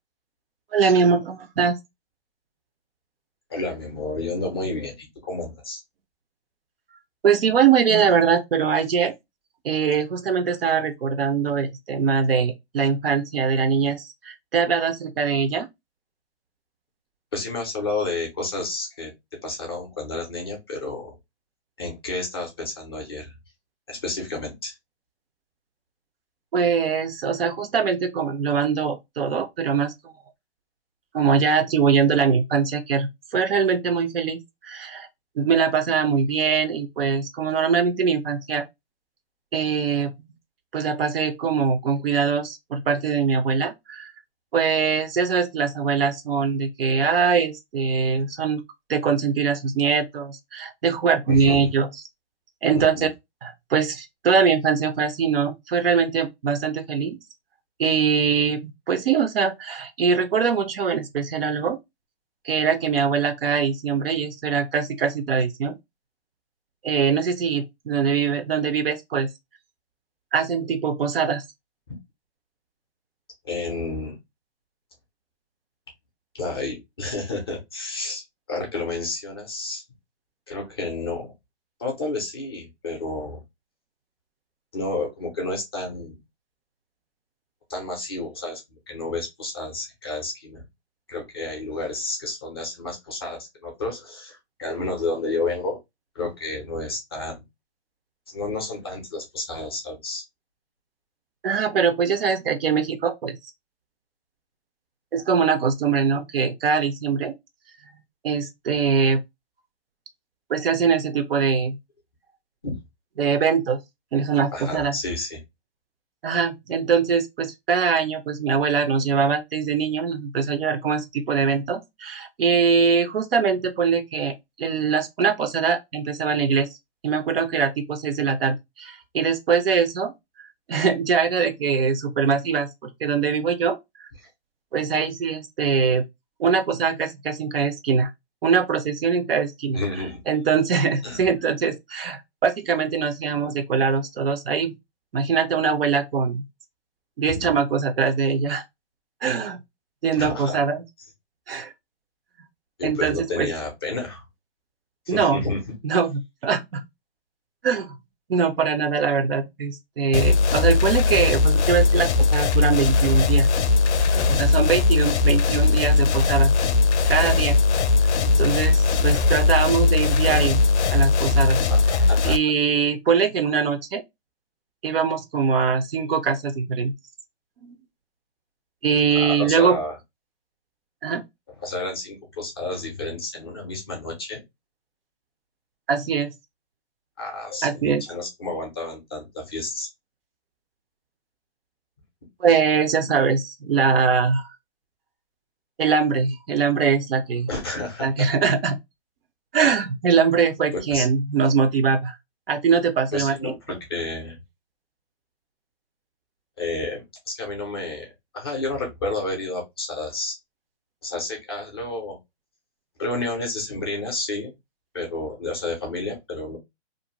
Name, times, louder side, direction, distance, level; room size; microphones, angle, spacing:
voice 1, 0.7-1.8 7.2-9.1 9.6-15.7 26.5-29.9 31.1-35.1 35.4-38.7 39.5-40.1 40.7-44.1 44.5-48.6 48.9-51.9 52.6-53.1 53.4-57.2 57.8-61.8 62.4-65.8 66.8-69.3 70.3-71.4 101.4-103.4 105.1-107.3 108.2-109.2 110.5-111.8 113.2-113.8 114.1-115.0 116.2-126.7 127.0-130.1 130.7-134.1 134.7-136.0 136.4-138.1 138.4-139.8 140.3-144.8 145.1-146.4 147.2-148.6 149.2-149.6 150.0-150.8 151.5-151.7 152.8-153.5 155.1-155.4 155.8-156.8 157.6-158.0 158.3-163.5 164.3-166.5 167.1-167.6 168.2-170.6 170.9-171.6 172.2-174.0 174.8-176.9 177.6-177.8 178.8-179.8 181.0-181.2 185.9-186.3 187.6-188.0 192.4-194.6 195.8-197.5 198.0-198.8 199.5-202.2 202.5-203.8, right 6 dB, 55° right, 0.5 m, -22 dB
voice 2, 3.5-5.8 17.3-19.1 19.4-21.2 21.8-23.3 23.9-24.7 51.3-51.7 52.7-53.1 73.4-74.2 76.3-79.8 80.5-81.3 81.8-83.4 84.7-86.2 87.7-90.6 91.1-95.8 96.1-97.4 98.3-100.2 112.6-112.8 114.5-115.4 139.7-140.2 141.0-141.3 147.3-147.6 150.1-150.6 152.8-154.2 155.1-155.6 171.7-172.4 179.1-180.0 181.6-184.4 187.2-189.9 197.5-198.1 200.9-201.1 203.1-204.4 206.6-210.3 211.0-212.2 213.0-214.5 214.9-216.6, left 2 dB, 20° left, 0.5 m, -30 dB
sound 1, 160.1-172.4, left 3 dB, 80° left, 0.5 m, -19 dB
2.5 x 2.1 x 2.8 m
hypercardioid pair, 160°, 34 cm